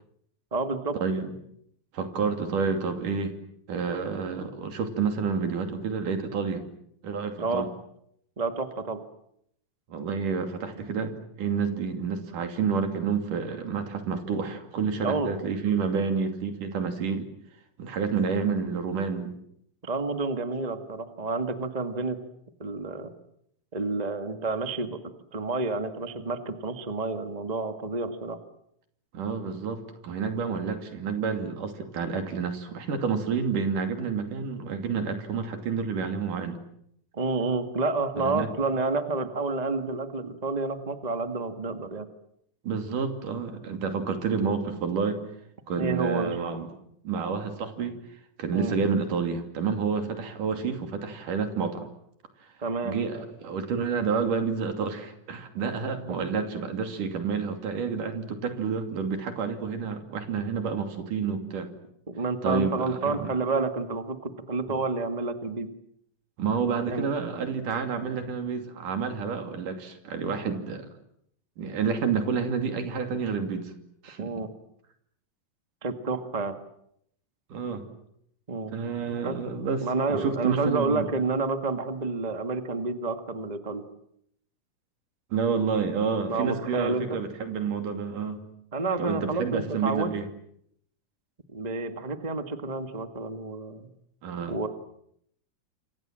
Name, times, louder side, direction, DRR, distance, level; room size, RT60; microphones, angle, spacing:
voice 1, 0.5-1.0 7.4-7.7 8.4-9.0 15.0-15.3 19.8-22.2 22.6-23.1 23.7-25.0 25.3-28.4 37.1-42.1 45.8-46.4 48.5-48.7 52.6-52.9 62.1-65.7 66.9-67.1 74.2-74.5 75.8-76.5 78.5-78.7 79.2-79.4 79.8-83.8 86.3-87.1 88.7-90.1 91.5-93.9 94.5-94.7, right 3 dB, 25° right, 8 dB, 0.9 m, -29 dB
voice 2, 1.9-3.4 3.7-6.6 7.0-7.7 9.9-17.3 17.8-19.3 29.1-36.6 38.2-38.5 42.6-45.2 45.7-46.7 47.0-48.0 48.4-51.9 52.8-61.7 62.4-63.3 64.7-64.8 66.4-70.9 71.6-73.7 74.0-74.3 77.5-77.8 78.7-81.1 85.3-88.4 89.0-90.3 94.2-94.6, right 5 dB, 65° right, 6 dB, 4.2 m, -29 dB
28.5 x 24.5 x 7.6 m, 0.73 s
omnidirectional pair, 4.0 m